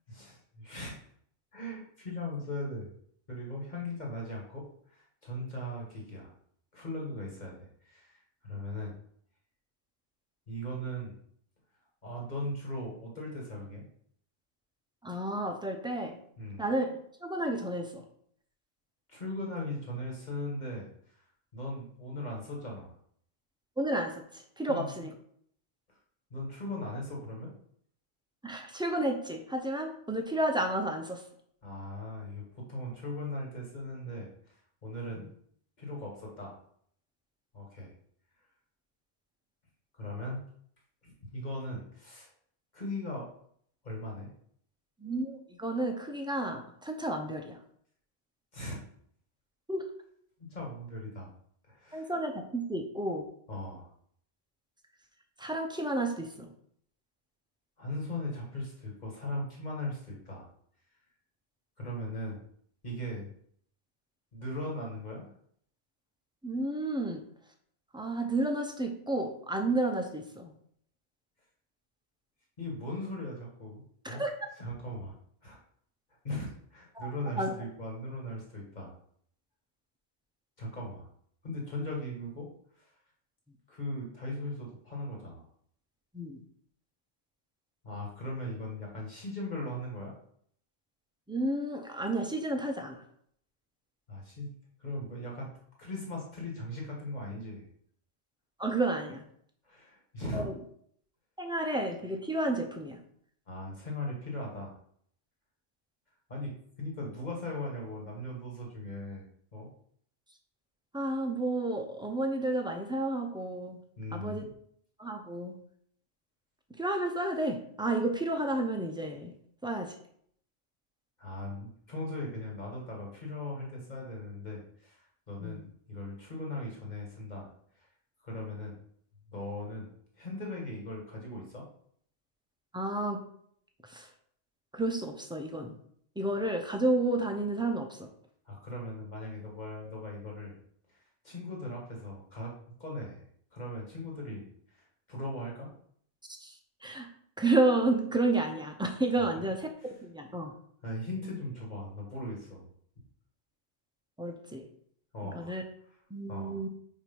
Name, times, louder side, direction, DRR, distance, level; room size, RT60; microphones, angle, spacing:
voice 1, 0.1-1.0 1.5-2.9 3.3-6.3 6.7-8.9 10.5-11.2 12.0-13.8 16.4-16.6 19.1-21.2 21.5-22.9 24.7-25.1 25.9-26.0 26.3-27.5 31.6-35.3 35.8-36.6 37.5-37.9 39.9-40.4 41.0-42.3 42.7-43.3 43.8-44.3 48.5-48.8 50.4-51.3 51.7-52.1 53.5-53.9 57.8-60.5 61.8-62.4 62.8-63.3 64.3-65.3 72.6-74.2 74.6-75.2 75.4-75.6 76.2-79.0 80.6-81.1 81.4-82.5 82.8-82.9 83.7-85.4 87.8-90.1 94.1-94.5 94.8-95.5 95.8-97.7 99.6-100.4 103.5-104.8 106.3-109.2 109.5-109.7 114.0-114.4 121.2-127.9 128.2-128.8 129.3-129.9 130.1-131.7 138.5-140.6 140.9-142.5 142.8-143.2 143.5-144.5 144.7-145.7 149.2-149.5 149.8-149.9 150.8-152.7 155.1-155.5 156.3-156.6, left 1 dB, 40° left, -2 dB, 2.0 m, -39 dB
voice 2, 15.0-16.2 16.6-18.0 23.8-25.1 28.4-31.2 45.0-47.6 49.7-49.8 51.9-53.2 55.4-56.5 66.4-67.2 67.9-70.5 74.0-74.3 76.9-77.1 77.4-77.5 86.1-86.4 91.3-93.0 98.6-99.2 100.3-100.5 101.4-103.0 110.9-113.8 114.1-114.4 115.0-115.5 116.8-119.3 119.6-120.0 125.4-125.6 132.7-133.2 133.8-134.1 134.7-135.8 136.2-138.1 146.4-146.5 146.8-147.1 147.4-149.7 150.0-150.5 154.2-154.7 155.2-155.6 156.1-156.7, right 2 dB, 5° right, 4 dB, 0.6 m, -31 dB
4.8 x 4.6 x 5.4 m, 0.65 s
omnidirectional pair, 1.2 m